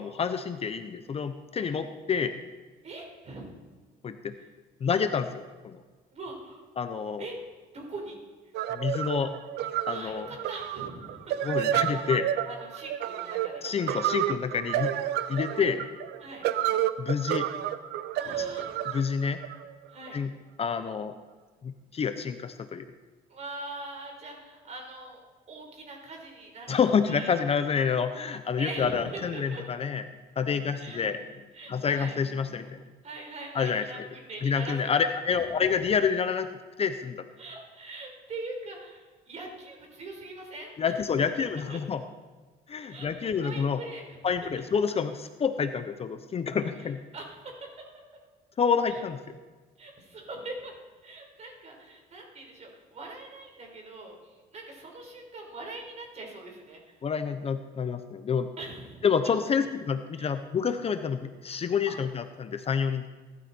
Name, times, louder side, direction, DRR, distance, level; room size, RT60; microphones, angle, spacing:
voice 1, 0.0-2.4 4.0-4.3 4.8-5.8 6.8-7.3 8.7-9.3 9.9-10.3 11.4-12.3 13.6-14.9 15.3-15.8 17.0-17.5 18.4-18.5 18.9-19.4 20.1-20.3 20.6-21.1 21.6-22.8 26.7-30.0 30.4-31.2 31.7-32.8 33.5-34.0 34.4-36.5 36.8-37.3 40.8-42.0 42.7-43.8 44.2-47.0 48.6-49.2 57.0-58.5 59.0-63.1, left 6 dB, 35° left, 10 dB, 0.8 m, -28 dB
voice 2, 2.8-3.5 6.1-6.6 7.2-7.4 7.7-8.2 9.9-11.3 11.8-12.1 12.4-14.0 16.2-16.5 18.2-18.7 19.9-20.2 23.3-25.2 25.5-26.8 27.1-27.3 28.6-29.6 30.8-31.0 31.5-32.1 33.0-35.1 37.4-40.9 41.7-41.8 42.9-44.2 47.1-47.7 48.9-49.0 49.8-50.7 51.0-57.0 58.6-59.1 60.2-60.3, right 2 dB, 40° right, 2 dB, 4.6 m, -42 dB
sound 1, 8.5-20.2, right 11 dB, 80° right, 0.8 m, -30 dB
18.0 x 12.5 x 4.5 m, 1.3 s
cardioid pair, 110°, 17 cm